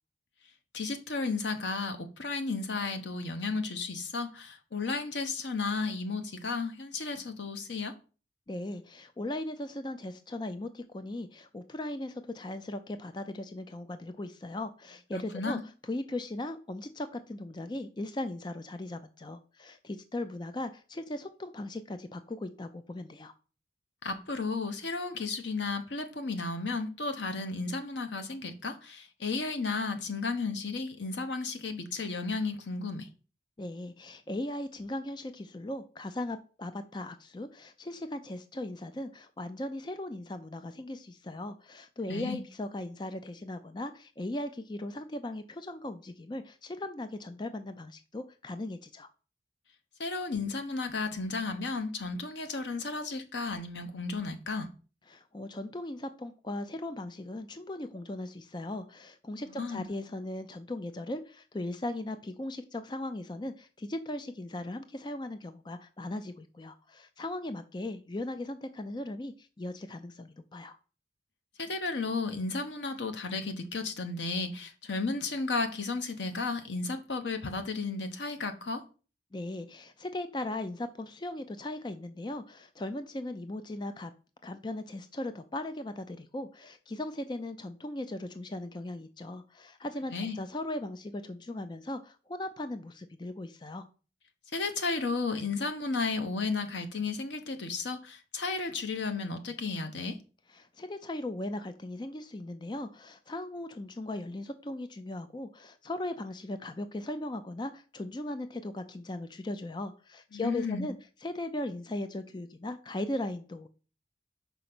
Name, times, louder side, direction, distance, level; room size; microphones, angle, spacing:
voice 1, 0.7-7.9 15.1-15.6 24.0-33.1 42.1-42.4 50.0-54.7 59.6-59.9 71.6-78.8 90.1-90.4 94.5-100.2 110.3-110.9, left 3 dB, 80° left, 1.0 m, -33 dB
voice 2, 8.5-23.3 33.6-49.1 55.1-70.8 79.3-84.1 84.4-93.9 100.5-111.0 111.2-113.7, left 1 dB, 25° left, 0.4 m, -38 dB
5.2 x 4.8 x 6.0 m
head